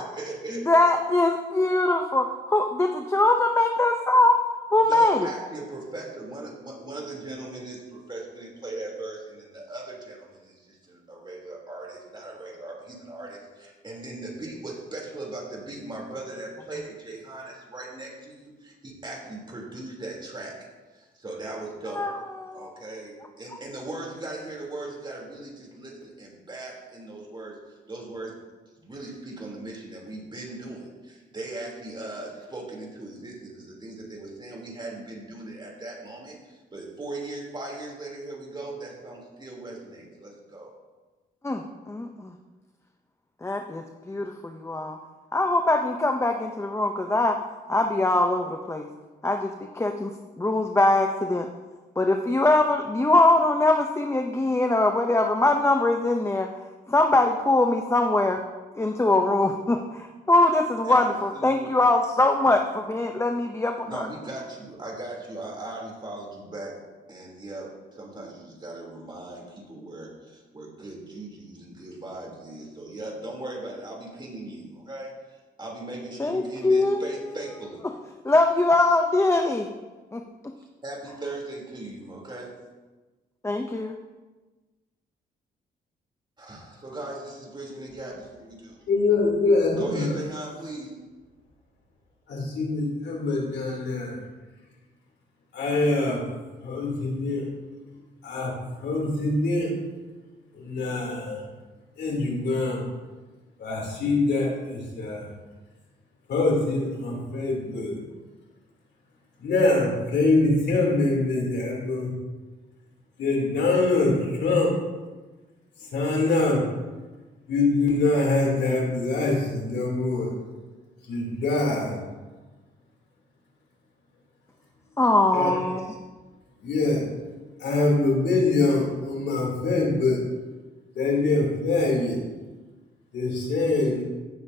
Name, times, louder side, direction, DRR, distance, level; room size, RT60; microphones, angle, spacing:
voice 1, 0.0-0.9 4.8-20.6 20.9-22.1 22.5-28.3 28.8-40.7 60.8-61.7 63.8-66.7 67.1-77.9 80.8-82.5 86.4-88.8 89.8-91.0, right 2 dB, 25° right, -2 dB, 3.2 m, -38 dB
voice 2, 0.7-4.4 4.7-5.3 22.0-22.1 22.4-22.7 41.4-42.3 43.4-45.0 45.3-47.4 47.7-48.9 49.2-50.1 50.4-51.5 52.0-56.5 56.9-58.4 58.8-64.1 76.2-77.0 78.2-79.7 80.1-80.2 83.4-83.9 125.0-125.8, left 2 dB, 15° left, 4 dB, 0.6 m, -22 dB
voice 3, 88.9-90.2 92.3-94.2 95.5-96.2 96.6-97.5 98.2-98.5 98.8-99.7 100.5-101.4 102.0-102.8 103.6-105.3 106.3-108.0 109.4-112.1 113.2-114.7 115.8-116.6 117.5-120.4 121.1-122.0 125.3-125.6 126.6-127.1 127.6-130.2 130.9-132.2 133.1-134.0, left 2 dB, 80° left, -2 dB, 3.0 m, -24 dB
15.5 x 7.1 x 2.8 m, 1.2 s
cardioid pair, 85°, 18 cm